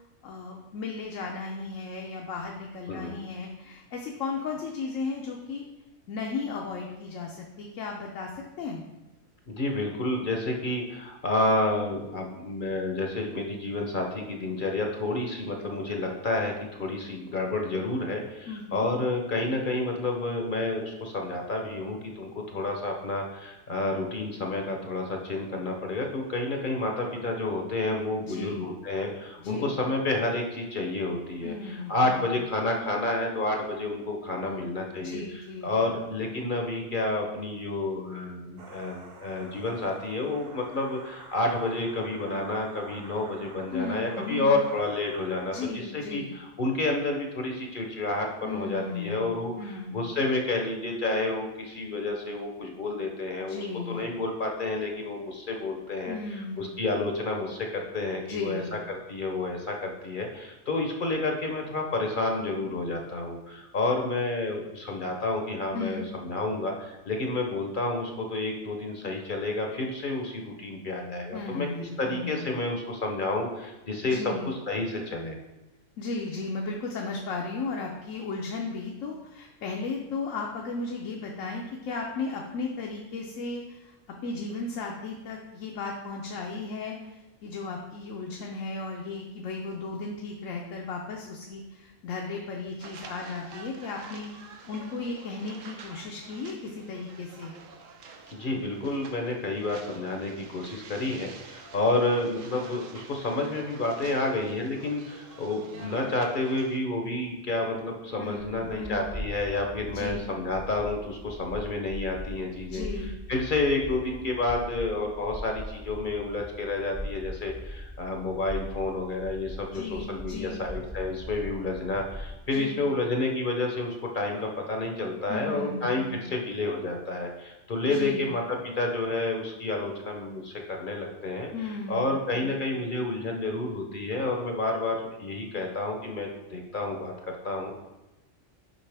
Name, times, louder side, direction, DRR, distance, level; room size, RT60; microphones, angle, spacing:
voice 1, 0.2-5.6 6.1-8.9 18.5-18.8 28.2-28.7 29.4-29.7 31.4-32.4 34.4-34.6 35.0-35.9 43.7-44.6 45.5-46.3 48.4-50.1 53.4-54.0 56.1-56.8 58.3-58.8 65.7-66.2 71.3-72.5 74.0-74.5 76.0-83.9 84.2-97.5 108.2-109.1 109.9-110.3 112.7-113.1 119.7-120.7 122.5-122.8 125.3-126.4 127.8-128.3 131.5-132.6, left 3 dB, 85° left, 0 dB, 1.1 m, -35 dB
voice 2, 2.9-3.2 9.5-75.4 98.3-112.9 113.3-131.5 131.9-137.8, left 2 dB, 50° left, 2 dB, 0.8 m, -30 dB
sound 1, 38.6-45.7, right 3 dB, 55° right, 0.9 m, -48 dB
sound 2, 92.8-106.8, right 5 dB, 80° right, 1.1 m, -48 dB
sound 3, 108.6-122.4, left 1 dB, 10° right, 0.7 m, -40 dB
6.5 x 5.4 x 3.4 m, 1.0 s
omnidirectional pair, 1.3 m